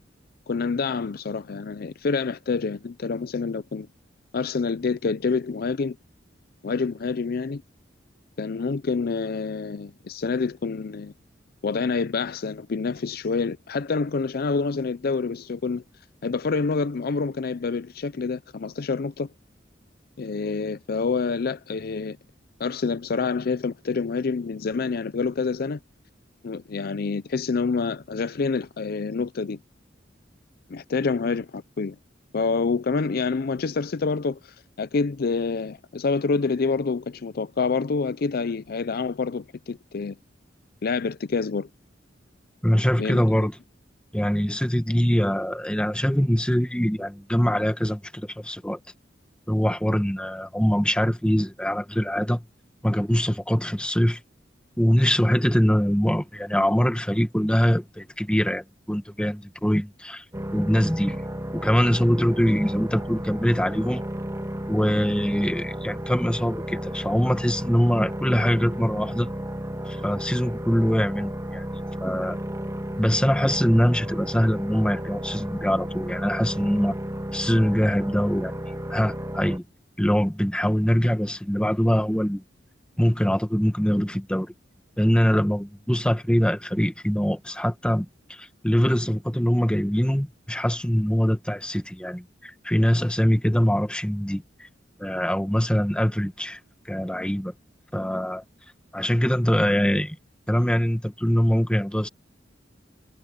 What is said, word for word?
كنا ندعم بصراحة. يعني الفرقة محتاجة، يعني انت لو مثلا لو كنت أرسنال ديت كانت جابت مهاجم مهاجم مهاجم يعني، كان ممكن آه، السنة دي تكون آه، وضعنا هيبقى أحسن وبننافس شوية، حتى لو ما كناش هناخد مثلا الدوري، بس كنا هيبقى فرق النقط عمره ما كان هيبقى بالشكل ده خمستاشر نقطة. آه، فهو لا آه، أرسنال بصراحة أنا شايفها محتاجة مهاجم من زمان، يعني بقاله كذا سنة. يعني تحس إن هم غافلين الح- آه، النقطة دي، محتاجة مهاجم حرفيا. ف- وكمان يعني مانشستر سيتي برضه أكيد آه، إصابة رودري دي برضه ما كانتش متوقعة، برضه أكيد هي- هيدعموا برضه بحتة آه، لاعب ارتكاز برضه. انا شايف كده فاهمني؟ برضه. يعني السيتي دي آه، انا شايف ان السيتي دي يعني جمع عليها كذا مشكله في نفس الوقت. هو حوار ان آه، هم مش عارف ليه على غير العاده ما جابوش صفقات في الصيف. ونفسه حته ان الم- يعني اعمار الفريق كلها بقت كبيره، يعني جوندوجان دي بروين والناس دي. وكمان اصابه رودري زي ما انت بتقول كملت عليهم. ويعني كم اصابه كده، فهم تحس ان هم كل حاجه جت مره واحده. فالسيزون كله وقع منهم يعني. بس انا حاسس انها مش هتبقى سهله ان هم يرجعوا السيزون الجاي على طول. يعني انا حاسس ان هم السيزون الجاي هيبداوا يعني ها هي اللي هو بنحاول نرجع، بس اللي بعده بقى هو اللي ممكن اعتقد ممكن ياخدوا في الدوري. لان انا لما ببص على الفريق، لا الفريق فيه نواقص. حتى ليفل الصفقات اللي هم جايبينه مش حاسه ان هو ده بتاع السيتي يعني. في ناس اسامي كده ما اعرفش مين دي. آه، او مثلا افريج كلعيبه. فعشان كده انت يعني كلام، يعني انت بتقول ان هم ممكن ياخدوها.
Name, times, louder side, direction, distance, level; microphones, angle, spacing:
voice 1, 0.5-3.9 4.3-6.0 6.6-7.6 8.4-11.1 11.6-15.8 16.2-19.3 20.2-22.2 22.6-25.8 26.4-29.6 30.7-32.0 32.3-40.2 40.8-41.7 43.0-43.2, left 4 dB, 55° left, 0.5 m, -27 dB
voice 2, 42.6-43.6 44.1-48.8 49.5-52.4 52.8-54.2 54.8-60.2 60.5-61.2 61.5-64.0 64.7-69.3 69.9-71.6 72.0-72.4 73.0-77.0 77.3-78.6 78.9-79.6 80.0-82.4 83.0-84.5 85.0-94.7 95.0-96.6 96.9-97.5 97.9-98.4 98.9-100.2 100.5-102.1, equal, 5° left, 1.4 m, -23 dB
sound 1, 60.3-79.6, equal, 15° right, 1.6 m, -33 dB
head